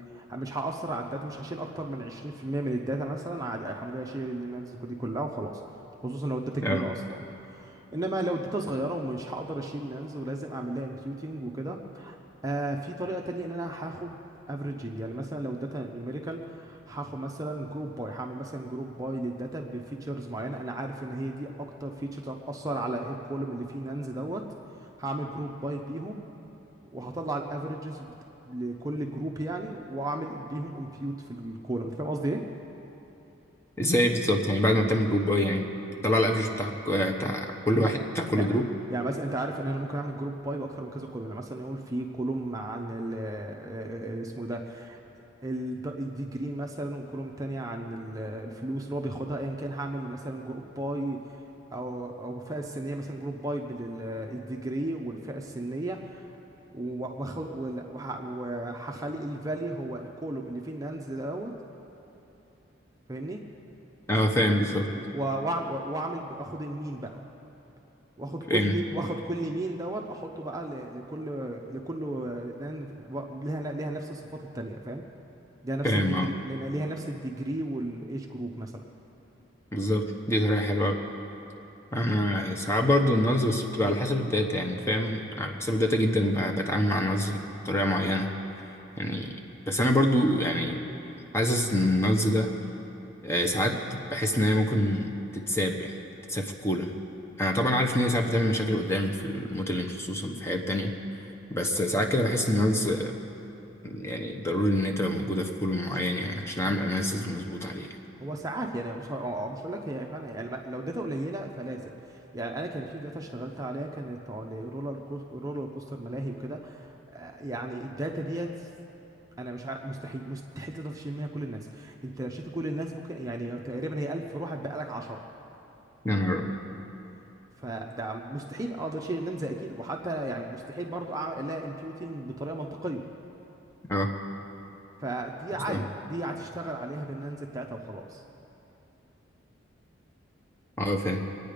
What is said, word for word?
مش هاثر على الداتا، مش هشيل اكتر من عشرين في المية من الداتا مثلا، عادي الحمد لله اشيل اللينكس دي كلها وخلاص، خصوصا لو الداتا كبيره اصلا. انما لو الداتا صغيره ومش هقدر اشيل لينكس ولازم اعمل لها امبيوتنج وكده، آه في طريقه ثانيه ان انا هاخد افريجنج. يعني مثلا لو الداتا نيوميريكال هاخد مثلا جروب باي، هعمل مثلا جروب باي للداتا بفيتشرز معينه انا عارف ان هي دي اكتر فيتشرز هتاثر على الكولوم اللي فيه نانز دوت، هعمل جروب باي بيهم وهطلع الافريجز لكل جروب يعني، واعمل بيهم امبيوت في الكولوم. فاهم قصدي ايه؟ ازاي بالظبط؟ يعني بعد ما تعمل جروب باي يعني تطلع الافريج بتاع بتاع كل واحد بتاع كل جروب؟ يعني مثلا انت عارف ان انا ممكن اعمل جروب باي باكتر من كذا كولوم، يعني مثلا نقول في كولوم عن اسمه ده الديجري مثلا، وكولوم تانية عن الفلوس اللي هو بياخدها ايا كان، هعمل مثلا جروب باي او او الفئه السنيه مثلا جروب باي بالديجري والفئه السنيه، واخد وهخلي الفالي هو الكولوم اللي فيه النانز دوت. فاهمني؟ اه فاهم بالظبط. واعمل اخد المين بقى، واخد كل واخد كل مين دوت احطه بقى لكل لكل ليها ليها نفس الصفات الثانيه. فاهم؟ ليها نفس ليها نفس الديجري والايج جروب مثلا. بالظبط، دي طريقه حلوه قوي. انا ساعات برضه النظر بس بتبقى على حسب الداتا، يعني فاهم، على حسب الداتا جدا بتعامل مع النظر بطريقه معينه يعني. بس انا برضه يعني حاسس ان النظر ده ساعات بحس ان هي ممكن تتساب، يعني تتساب في الكولوم. انا طبعا عارف ان هي ساعات بتعمل مشاكل قدام في الموديلنج خصوصا في حاجات تانية، بس ساعات كده بحس ان النظر يعني ضروري ان هي تبقى موجوده في كولوم معين يعني عشان اعمل اناليسيس مظبوط عليه. هو ساعات يعني مش مش هقول لك هي يعني لو داتا قليله فلازم. يعني انا كان في داتا اشتغلت عليها كانت رولر رولر كوستر ملاهي وكده، يعني الداتا ديت انا مش عارف، مستحيل مستحيل تقدر تشيل منها كل الناس. انت لو شلت كل الناس ممكن يعني تقريبا هي ألف روح هتبقى لك عشرة. نعم. فده مستحيل اقدر اشيل الناس اكيد، وحتى يعني مستحيل برضه اعمل لها امبيوتنج بطريقه منطقيه. اه فدي عادي، دي هتشتغل عليها بالنانز بتاعتها وخلاص. اه فاهم.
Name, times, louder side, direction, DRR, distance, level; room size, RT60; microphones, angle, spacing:
voice 1, 0.1-5.6 6.0-12.2 12.4-14.2 14.5-24.4 24.8-26.2 26.9-28.1 28.5-32.4 38.3-38.6 38.9-45.0 45.4-51.2 51.7-56.3 56.7-61.5 63.1-63.4 64.9-67.2 68.2-75.0 75.6-75.9 76.2-78.8 108.2-118.7 119.4-125.2 127.6-133.0 135.0-138.2, right 1 dB, 15° right, 1 dB, 0.7 m, -34 dB
voice 2, 33.8-35.7 36.0-38.7 64.1-64.9 68.5-68.8 75.8-76.3 79.7-81.0 81.9-88.3 89.0-89.4 89.7-90.8 91.3-92.5 93.2-96.0 96.3-96.9 97.4-100.9 101.5-103.1 103.8-108.0 126.0-126.6 133.9-134.1 135.7-135.8 140.8-141.3, left 1 dB, 15° left, 3 dB, 0.9 m, -26 dB
24.0 x 9.3 x 5.1 m, 2.9 s
head